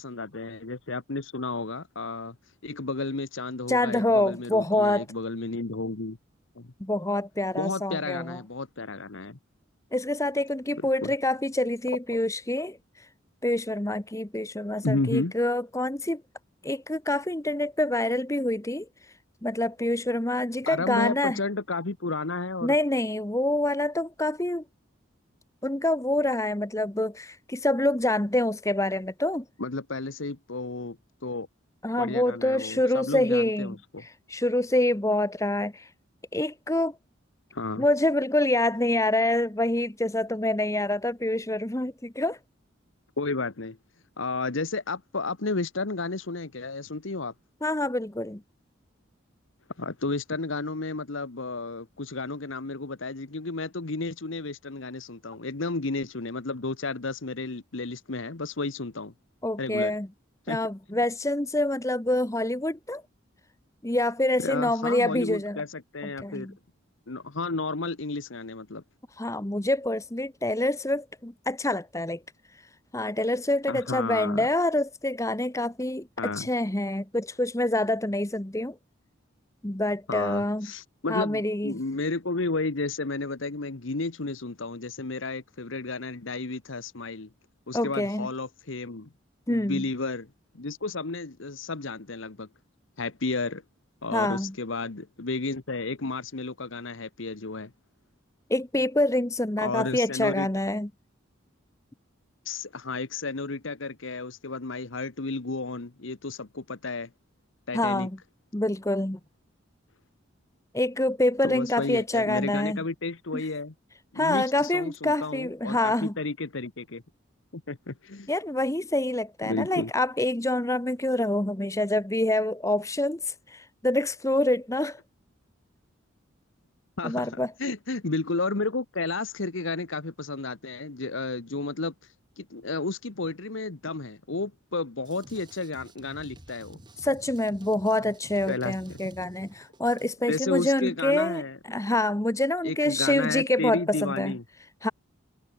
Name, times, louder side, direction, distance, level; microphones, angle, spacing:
voice 1, 0.0-2.3 2.6-6.2 6.6-6.7 7.5-9.4 11.0-11.1 12.1-12.2 14.8-15.3 20.7-22.8 29.6-31.0 31.2-31.5 32.0-34.0 37.5-37.8 43.2-43.8 44.2-47.3 49.8-59.1 59.6-59.9 60.4-60.6 64.4-66.5 67.1-68.8 73.7-74.5 76.2-76.5 80.1-87.3 87.7-89.1 89.5-90.3 90.5-92.5 93.0-93.6 94.0-97.7 99.6-100.5 102.4-107.1 107.7-108.1 111.4-113.7 114.1-117.0 117.5-118.3 119.4-119.9 127.0-136.8 138.5-139.0 140.3-141.6 142.6-144.4, left 3 dB, 75° left, 1.2 m, -32 dB
voice 2, 3.7-5.1 6.8-8.4 9.9-13.1 13.4-16.2 16.6-18.9 19.4-21.4 22.6-24.6 25.6-29.4 31.8-35.9 36.3-37.0 37.8-42.4 47.6-48.4 59.4-60.1 60.5-63.0 63.8-65.6 66.2-66.5 69.2-72.2 72.9-78.7 79.6-80.7 81.1-81.7 87.7-88.3 89.5-89.9 94.1-94.5 98.5-100.9 107.7-108.2 108.5-109.2 110.7-112.8 113.3-113.4 114.1-116.1 118.3-125.0 127.0-127.5 137.0-141.4 141.7-144.4 144.8-144.9, left 1 dB, 15° left, 1.1 m, -26 dB
Drum kit, 135.0-140.0, right 1 dB, 20° right, 4.1 m, -50 dB
head